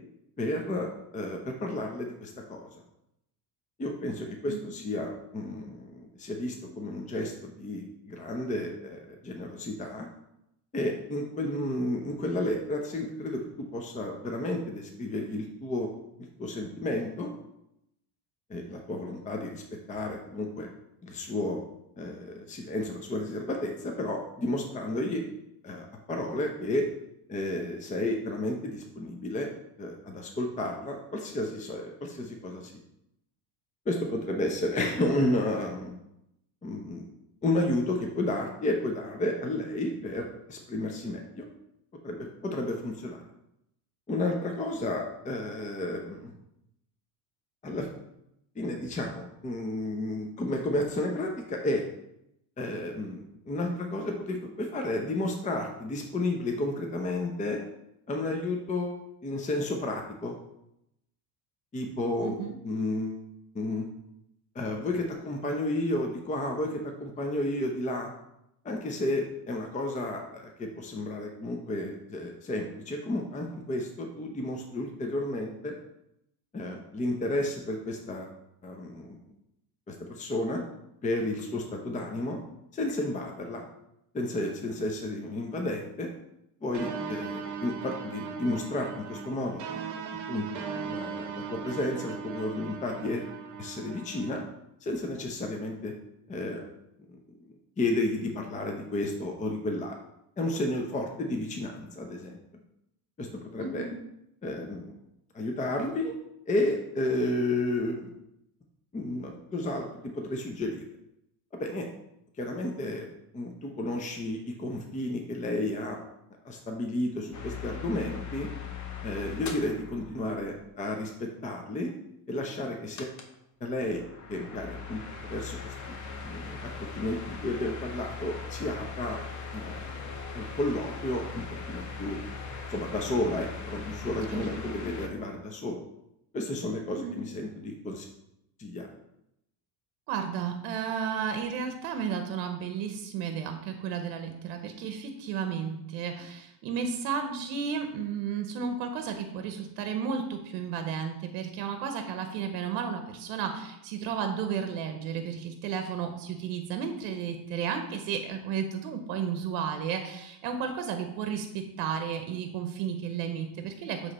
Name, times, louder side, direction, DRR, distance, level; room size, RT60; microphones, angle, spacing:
voice 1, 0.4-2.8 3.8-10.1 10.7-15.9 16.2-17.3 18.5-19.6 19.9-20.7 21.0-21.6 22.0-25.2 25.6-26.9 27.3-29.5 29.8-32.7 33.9-35.9 36.6-37.1 37.4-41.5 42.0-43.2 44.1-46.3 47.6-47.9 48.6-51.9 52.6-57.6 58.1-60.4 61.7-63.2 63.5-63.9 64.5-68.1 68.6-75.7 76.5-78.3 78.6-79.2 79.9-80.6 81.0-82.4 82.7-83.6 84.1-86.1 86.6-89.6 90.3-93.3 93.6-94.4 94.8-95.9 96.3-96.7 97.1-97.2 97.8-99.9 100.4-102.4 103.2-103.9 104.4-104.9 105.3-106.1 106.5-108.1 108.9-110.8 111.5-111.9 112.4-113.1 113.3-116.0 116.4-118.5 119.0-121.9 122.3-123.1 123.6-124.0 124.3-126.0 126.2-129.2 129.5-129.9 130.3-132.3 132.7-135.8 136.3-138.1 138.6-138.9, left 1 dB, 15° left, 2 dB, 0.7 m, -32 dB
voice 2, 4.5-4.8 62.2-62.6 103.6-103.9 134.3-134.8 136.9-137.2 140.1-164.1, right 7 dB, 75° right, 6 dB, 0.8 m, -33 dB
sound 1, 86.7-94.4, right 6 dB, 45° right, 0.9 m, -38 dB
sound 2, 117.3-120.7 123.0-123.3 123.8-135.1, left 5 dB, 40° left, 1.0 m, -40 dB
7.4 x 3.2 x 4.1 m, 0.82 s
supercardioid pair, 105°, 43 cm